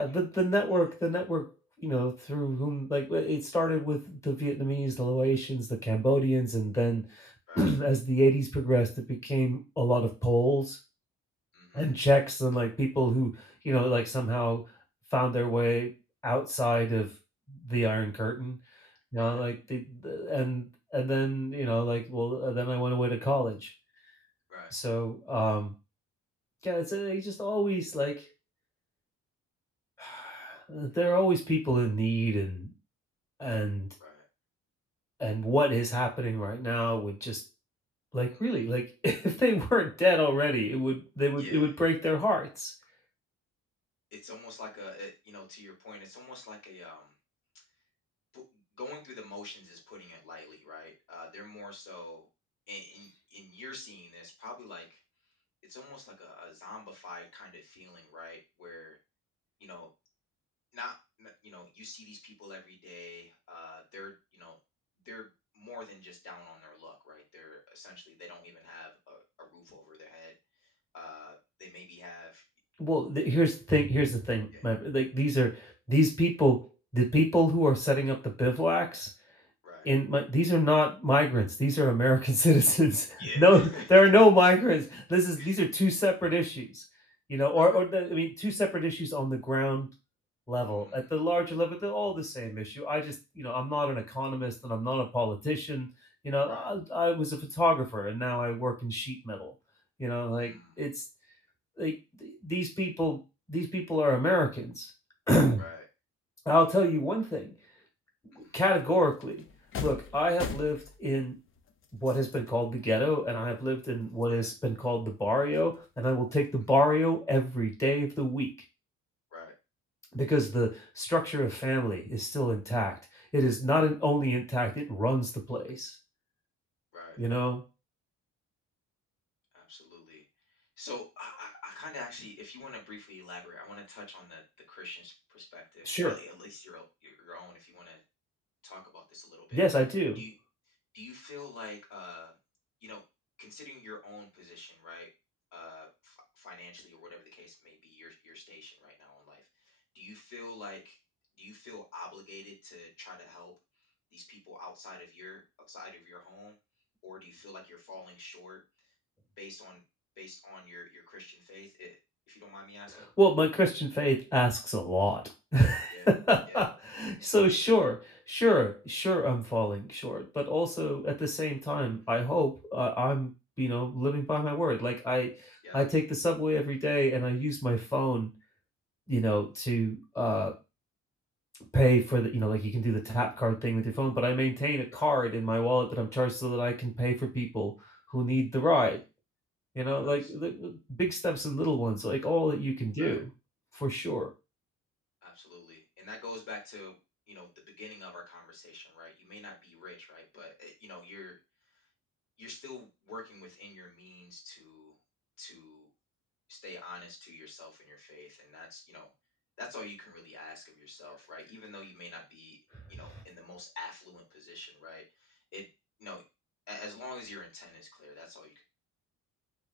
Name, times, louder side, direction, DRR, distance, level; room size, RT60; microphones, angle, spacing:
voice 1, 0.0-1.5 1.8-10.8 11.7-14.6 15.1-15.9 16.2-17.1 17.5-18.6 19.1-23.7 24.7-25.7 26.6-28.3 30.0-32.7 33.4-33.9 35.2-37.4 38.1-42.7 72.8-76.7 76.9-79.1 79.8-86.8 87.3-89.9 90.5-95.9 96.2-99.5 100.0-101.0 101.8-103.2 103.5-104.9 105.3-105.6 106.4-107.5 108.3-109.4 109.8-111.4 112.0-118.5 120.1-125.9 127.2-127.6 135.8-136.1 139.5-140.2 163.2-165.2 165.5-173.3 173.6-178.3 179.1-180.6 181.7-189.0 189.7-193.3 193.7-194.3, equal, 10° left, 0 dB, 1.1 m, -27 dB
voice 2, 11.5-11.9 19.2-19.4 24.5-24.7 30.9-31.0 34.0-34.2 38.3-38.7 41.4-41.7 44.1-47.1 48.3-52.3 52.7-55.0 55.7-59.0 59.6-59.9 60.7-64.6 65.0-65.3 65.5-70.3 70.6-72.4 74.5-74.6 79.6-79.9 83.2-84.3 85.4-85.5 87.5-87.8 90.7-91.1 96.5-96.7 100.4-100.7 105.6-105.8 107.2-107.3 108.3-108.6 114.3-114.5 119.3-119.5 126.9-127.2 129.5-130.2 130.8-134.4 134.7-138.0 138.6-139.6 140.1-140.3 140.9-142.3 142.8-143.0 143.4-145.1 145.5-151.0 151.4-153.5 154.1-155.4 155.7-156.5 157.0-158.6 159.4-159.8 160.2-162.0 162.3-163.0 165.9-166.1 166.5-166.6 167.6-167.8 175.6-175.8 184.9-185.1 188.7-189.0 190.0-190.3 193.0-193.2 195.2-197.0 197.3-201.3 202.4-205.0 205.4-205.9 206.5-209.1 209.6-212.6 212.9-215.7 216.0-216.2 216.7-218.6, left 3 dB, 90° left, -1 dB, 1.2 m, -46 dB
sound 1, 108.4-108.5 108.8-112.6 113.0-113.1 113.6-115.2 115.5-116.7, left 6 dB, 45° left, 0.4 m, -42 dB
2.9 x 2.3 x 2.4 m, 0.25 s
cardioid pair, 90°, 30 cm